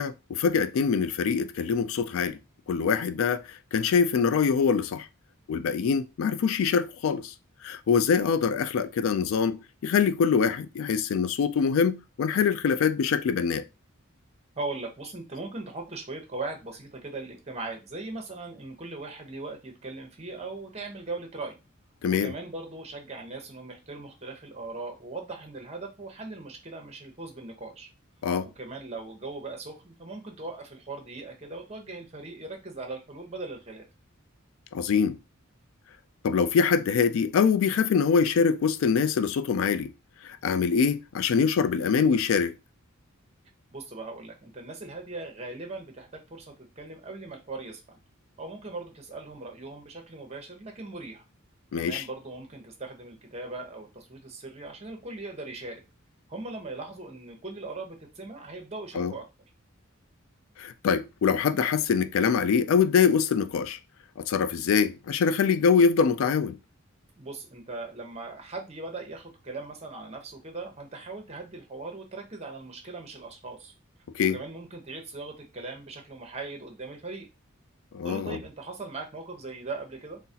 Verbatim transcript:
وفجأة اتنين من الفريق اتكلموا بصوت عالي، وكل واحد بقى كان شايف إن رأيه هو اللي صح، والباقيين معرفوش يشاركوا خالص. هو إزاي أقدر أخلق كده نظام يخلي كل واحد يحس إن صوته مهم ونحل الخلافات بشكل بناء؟ هاقول لك، بُص أنت ممكن تحط شوية قواعد بسيطة كده للاجتماعات، زي مثلًا إن كل واحد ليه وقت يتكلم فيه أو تعمل جولة رأي، تمام. وكمان برضه شجّع الناس إنهم يحترموا اختلاف الآراء، ووضّح إن الهدف هو حل المشكلة مش الفوز بالنقاش، آه. وكمان لو الجو بقى سخن فممكن توقّف الحوار دقيقة كده وتوجّه الفريق يركّز على الحلول بدل الخلاف. عظيم. طب لو في حد هادي أو بيخاف إن هو يشارك وسط الناس اللي صوتهم عالي، أعمل إيه عشان يشعر بالأمان ويشارك؟ بُص بقى هاقول لك، أنت الناس الهادية غالبًا بتحتاج فرصة تتكلم قبل ما الحوار يسخن، أو ممكن برضه تسألهم رأيهم بشكل مباشر لكن مريح. كمان ماشي. برضه ممكن تستخدم الكتابة أو التصويت السري عشان الكل يقدر يشارك. هم لما يلاحظوا إن كل الآراء بتتسمع هيبدأوا آه. يشاركوا أكتر. طيب ولو حد حس إن الكلام عليه أو اتضايق وسط النقاش، أتصرف إزاي عشان أخلي الجو يفضل متعاون؟ بُص أنت لما حد ي بدأ ياخد كلام مثلًا على نفسه كده، فأنت حاول تهدّي الحوار وتركز على المشكلة مش الأشخاص. أوكي. وكمان ممكن تعيد صياغة الكلام بشكل محايد قدام الفريق. قُل لي طيب آه. أنت حصل معاك موقف زي ده قبل كده؟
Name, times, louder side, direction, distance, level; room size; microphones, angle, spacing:
voice 1, 0.0-2.4 2.7-5.1 5.5-7.3 7.6-13.6 22.0-22.3 28.2-28.5 34.7-35.2 36.2-39.9 40.2-42.5 51.7-52.0 58.9-59.1 60.6-63.8 64.2-66.6 74.1-74.4 77.9-78.4, left 6 dB, 65° left, 0.3 m, -24 dB
voice 2, 14.6-21.6 22.2-27.9 28.6-33.9 43.7-48.0 48.4-51.2 51.7-55.8 56.3-59.2 67.2-73.7 74.3-77.3 78.0-80.2, right 3 dB, 30° right, 0.8 m, -39 dB
3.8 x 2.1 x 2.7 m
head